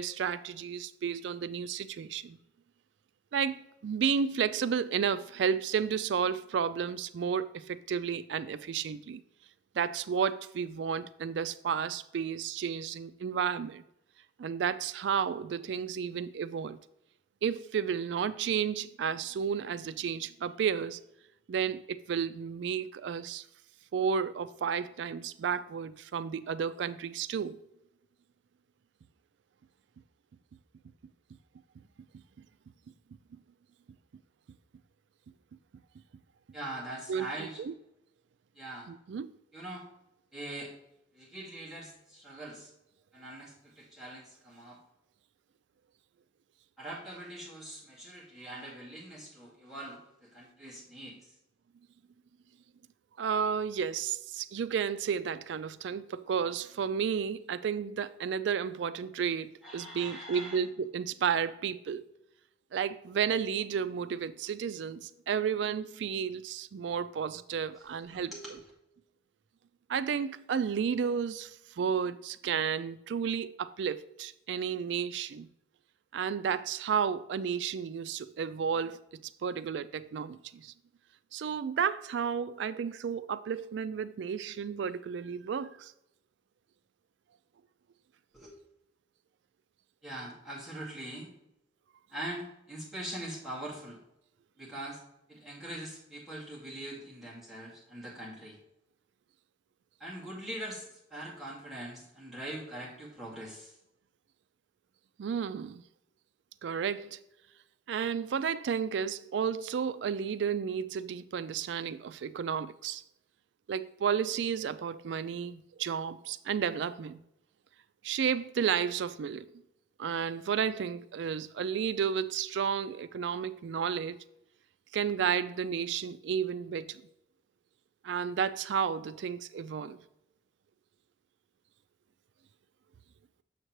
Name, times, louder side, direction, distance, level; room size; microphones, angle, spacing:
voice 1, 0.0-2.4 3.3-9.2 9.8-13.8 14.4-16.8 17.4-21.0 21.5-23.4 23.9-27.6 37.1-37.3 37.6-37.7 38.9-39.3 53.2-62.0 62.7-68.3 69.9-75.5 76.1-80.7 81.3-85.9 105.2-105.8 106.6-107.2 107.9-113.0 113.7-117.2 118.0-119.5 120.0-124.2 124.9-127.0 128.0-130.0, right 7 dB, 75° right, 0.3 m, -32 dB
voice 2, 36.5-37.6 38.5-38.9 39.5-39.8 40.3-40.7 41.1-42.7 43.1-44.8 46.8-51.3 59.6-60.6 67.7-68.7 88.3-88.6 90.0-91.3 92.1-94.0 94.6-95.0 95.3-98.6 100.0-103.8, right 1 dB, ahead, 2.1 m, -42 dB
6.6 x 6.5 x 3.1 m
head